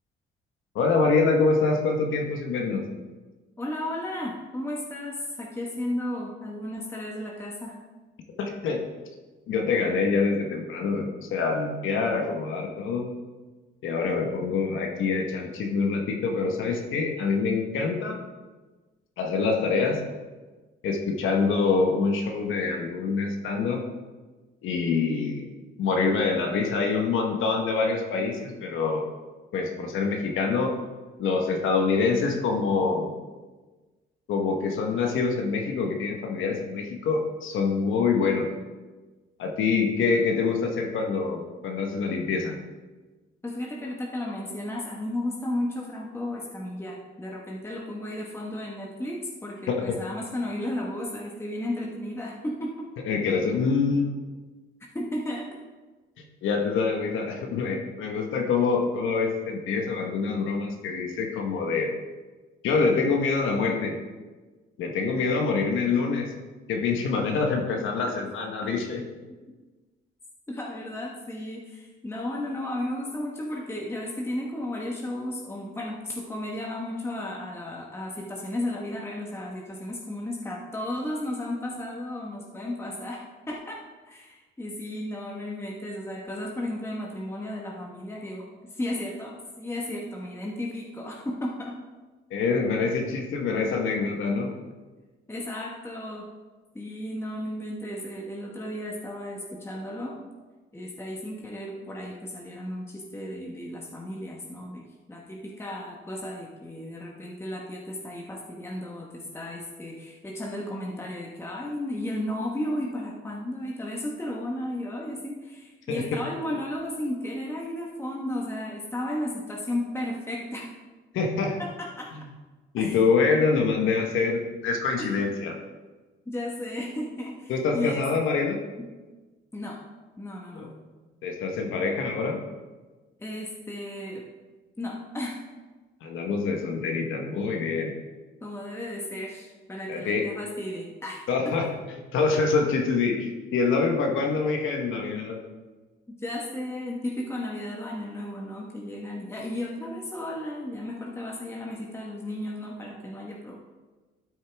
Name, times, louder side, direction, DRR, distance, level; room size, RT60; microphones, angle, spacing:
voice 1, 0.7-2.8 8.4-8.8 9.5-13.1 13.8-18.2 19.2-20.0 20.8-23.8 24.6-25.5 25.8-29.0 29.5-30.7 31.2-33.1 34.3-38.5 39.4-42.6 49.7-49.9 53.0-54.2 56.2-61.9 62.6-64.0 64.8-66.3 66.7-69.0 92.3-94.5 115.9-116.0 121.1-121.6 122.1-122.3 122.7-125.6 127.5-128.6 130.5-130.7 131.2-132.4 136.0-137.9 139.9-140.3 141.3-145.4, left 4 dB, 80° left, 2 dB, 1.2 m, -25 dB
voice 2, 3.6-7.8 43.4-52.7 54.9-55.4 70.5-83.8 84.1-91.8 95.3-96.2 96.7-100.2 100.7-120.7 121.6-122.1 122.8-123.0 125.0-125.1 126.3-128.1 128.8-128.9 129.5-129.8 130.2-130.7 133.2-134.2 134.8-135.4 138.4-141.3 146.1-153.6, left 1 dB, 10° left, -2 dB, 1.3 m, -34 dB
12.5 x 6.5 x 3.4 m, 1.3 s
cardioid pair, 90°, 20 cm